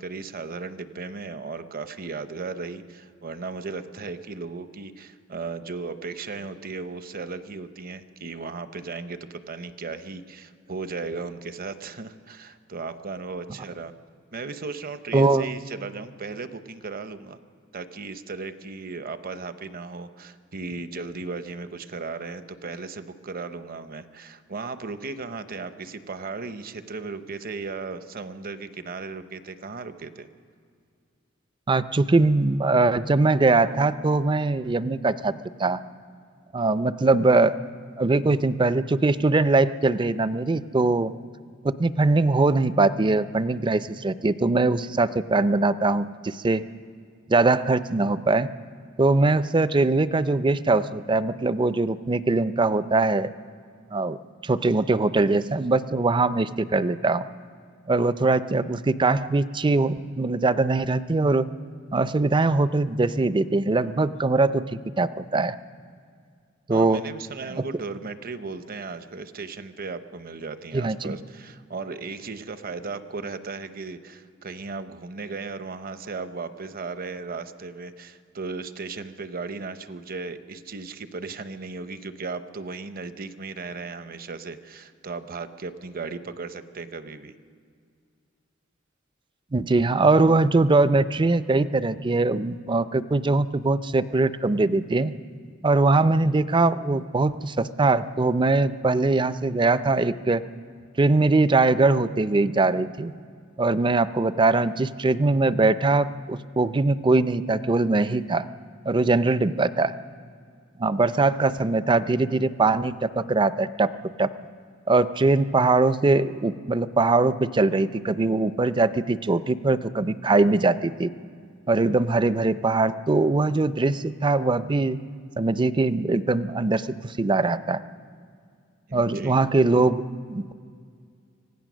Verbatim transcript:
करी साधारण डिब्बे में और काफ़ी यादगार रही। वरना मुझे लगता है कि लोगों की जो अपेक्षाएं होती है वो उससे अलग ही होती हैं कि वहाँ पे जाएंगे तो पता नहीं क्या ही हो जाएगा उनके साथ। तो आपका अनुभव अच्छा रहा। मैं भी सोच रहा हूँ ट्रेन से ही तो चला जाऊँ, पहले बुकिंग करा लूँगा ताकि इस तरह की आपाधापी ना हो कि जल्दीबाजी में कुछ करा रहे हैं, तो पहले से बुक करा लूँगा मैं। वहाँ आप रुके कहाँ थे? आप किसी पहाड़ी क्षेत्र में रुके थे या समुंदर के किनारे रुके थे? कहाँ रुके थे? आ, चूंकि आ, जब मैं गया था तो मैं यमनी का छात्र था। आ, मतलब आ, अभी कुछ दिन पहले चूंकि स्टूडेंट लाइफ चल रही ना मेरी, तो उतनी फंडिंग हो नहीं पाती है, फंडिंग क्राइसिस रहती है, तो मैं उस हिसाब से प्लान बनाता हूँ जिससे ज़्यादा खर्च ना हो पाए। तो मैं अक्सर रेलवे का जो गेस्ट हाउस होता है, मतलब वो जो रुकने के लिए उनका होता है, छोटे मोटे होटल जैसा, बस वहाँ मैं स्टे कर लेता हूँ। और वो थोड़ा च- उसकी कास्ट भी अच्छी हो, मतलब ज़्यादा नहीं रहती, और अ, सुविधाएं होटल जैसे ही देते हैं, लगभग कमरा तो ठीक ही ठाक होता है। तो हाँ, मैंने भी सुना है उनको अक- डॉर्मेट्री बोलते हैं आजकल, स्टेशन पे आपको मिल जाती हैं जी हाँ जी। आसपास। और एक चीज़ का फायदा आपको रहता है कि कहीं आप घूमने गए और वहां से आप वापस आ रहे हैं रास्ते में, तो स्टेशन पे गाड़ी ना छूट जाए इस चीज़ की परेशानी नहीं होगी, क्योंकि आप तो वहीं नज़दीक में ही रह रहे हैं हमेशा से। तो आप भाग के अपनी गाड़ी पकड़ सकते हैं कभी भी। जी हाँ, और वह जो डॉर्मेट्री है कई तरह की है। अ, क- कुछ जगहों पे बहुत सेपरेट कमरे देते हैं, और वहाँ मैंने देखा वो बहुत सस्ता है। तो मैं पहले यहाँ से गया था, एक ट्रेन मेरी रायगढ़ होते हुए जा रही थी, और मैं आपको बता रहा हूँ जिस ट्रेन में मैं बैठा उस बोगी में कोई नहीं था, केवल मैं ही था, और वो जनरल डिब्बा था। हाँ, बरसात का समय था, धीरे धीरे पानी टपक रहा था, टप टप। और ट्रेन पहाड़ों से ऊ- मतलब पहाड़ों पे चल रही थी, कभी वो ऊपर जाती थी चोटी पर तो कभी खाई में जाती थी, और एकदम हरे भरे पहाड़। तो वह जो दृश्य था वह भी समझिए कि एकदम अंदर से खुशी ला रहा था। और जी। वहाँ के लोग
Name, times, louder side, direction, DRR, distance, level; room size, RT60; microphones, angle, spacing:
voice 1, 0.0-13.9 14.3-17.4 17.7-30.3 66.7-87.3 128.9-129.4, right 4 dB, 45° right, 11 dB, 0.8 m, -36 dB
voice 2, 15.1-15.5 31.7-35.3 35.6-35.8 36.5-37.6 38.0-41.1 41.6-46.6 47.3-48.5 49.0-53.3 53.9-54.2 54.4-57.3 57.9-61.5 61.9-65.6 66.7-67.1 67.5-67.6 70.7-71.2 89.5-95.1 95.6-100.4 101.0-103.1 103.6-108.5 108.9-109.9 110.8-113.9 114.2-114.3 114.9-121.1 121.7-125.0 125.4-127.8 128.9-130.5, right 3 dB, 25° right, 14 dB, 0.5 m, -22 dB
25.5 x 16.5 x 6.2 m, 2.2 s
head